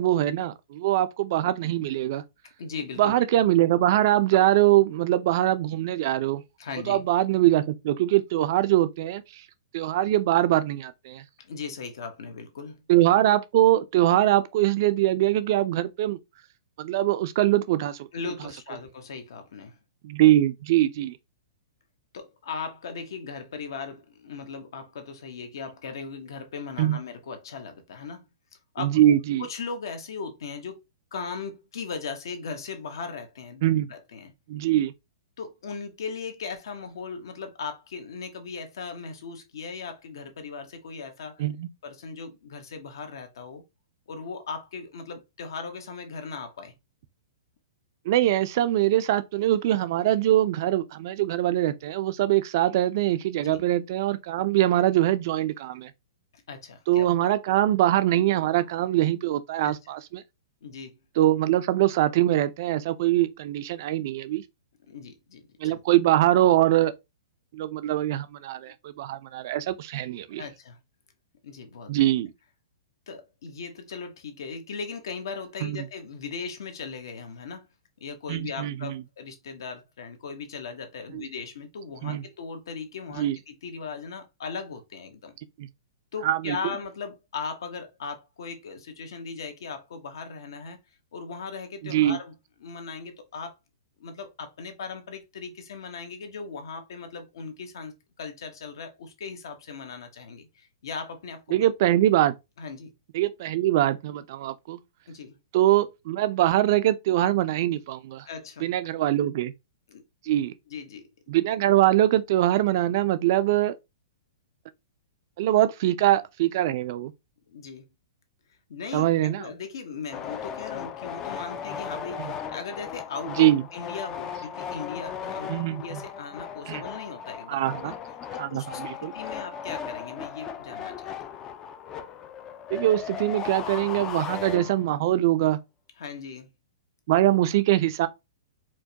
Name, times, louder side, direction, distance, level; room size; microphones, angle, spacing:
voice 1, 0.0-2.2 3.0-6.4 6.9-9.2 9.7-11.2 12.9-16.2 16.8-18.1 20.0-21.2 26.8-27.0 28.8-29.5 33.6-33.9 34.5-34.9 41.4-41.7 48.1-55.9 56.9-60.2 61.2-64.4 65.6-66.9 67.5-70.4 71.9-72.3 75.6-75.9 78.3-79.0 81.1-81.2 82.0-82.2 83.2-83.4 85.6-85.7 86.2-86.6 91.8-92.2 101.5-102.3 103.1-104.8 105.5-108.2 108.6-109.5 110.3-110.5 111.3-113.8 115.4-117.1 118.9-119.4 123.4-123.6 125.5-126.0 126.7-126.8 127.5-127.9 128.4-129.1 132.7-135.6 137.1-138.1, right 14 dB, 45° right, 0.4 m, -23 dB
voice 2, 2.4-3.3 6.6-7.0 11.4-12.8 18.1-19.8 22.1-28.2 28.7-29.0 29.4-30.8 31.1-34.3 35.4-41.4 41.8-43.6 44.1-46.7 53.4-53.6 56.5-57.1 59.6-59.7 60.6-60.9 64.9-65.8 68.6-68.7 70.3-70.8 71.4-71.9 73.1-77.7 78.0-85.3 86.1-90.8 91.1-92.3 92.6-93.5 94.0-101.6 102.6-102.9 105.1-105.4 108.2-108.7 109.9-110.0 110.7-111.0 117.5-117.9 118.7-128.0 128.3-131.1 136.0-136.5, left 5 dB, 70° left, 1.0 m, -38 dB
sound 1, 120.1-135.1, left 8 dB, 20° left, 0.4 m, -37 dB
4.5 x 2.2 x 2.8 m
hypercardioid pair, 155°, 2 cm